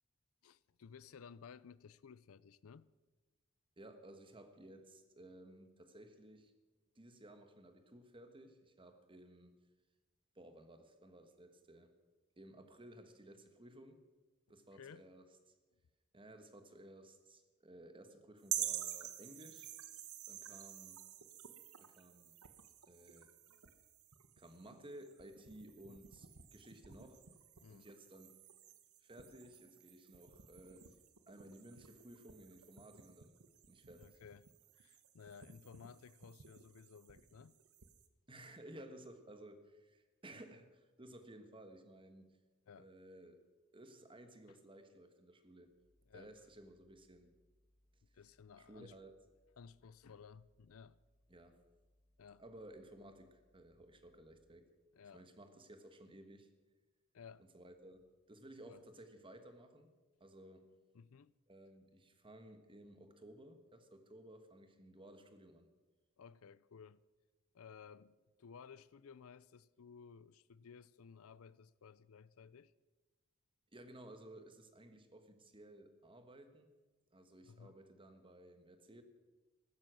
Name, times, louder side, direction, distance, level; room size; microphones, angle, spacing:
voice 1, 0.4-2.9 14.7-15.1 23.5-23.6 25.9-26.0 27.6-27.9 34.0-34.5 34.7-37.6 42.7-42.9 44.5-44.6 46.1-46.3 48.1-49.0 49.6-51.0 52.2-52.4 54.9-55.3 57.1-57.5 58.7-58.8 60.9-61.3 66.2-67.0 67.5-72.7 77.4-77.7, left 6 dB, 75° left, 0.5 m, -57 dB
voice 2, 3.8-6.5 6.9-9.5 10.3-11.9 12.4-14.0 14.5-15.5 16.1-19.7 20.3-21.1 21.8-22.3 22.9-23.3 24.4-27.2 27.7-28.4 29.0-30.9 31.3-33.4 33.7-34.2 38.3-42.4 42.8-43.4 43.7-45.7 46.1-47.3 48.6-49.1 51.3-51.6 52.4-54.7 55.1-56.5 57.5-58.0 58.3-59.9 60.2-60.7 61.5-65.7 73.7-76.7 77.1-79.0, right 1 dB, 25° right, 1.5 m, -57 dB
sound 1, 18.4-38.1, right 11 dB, 85° right, 1.2 m, -49 dB
sound 2, 45.6-54.5, left 1 dB, 30° left, 4.2 m, -76 dB
15.0 x 13.0 x 6.3 m
head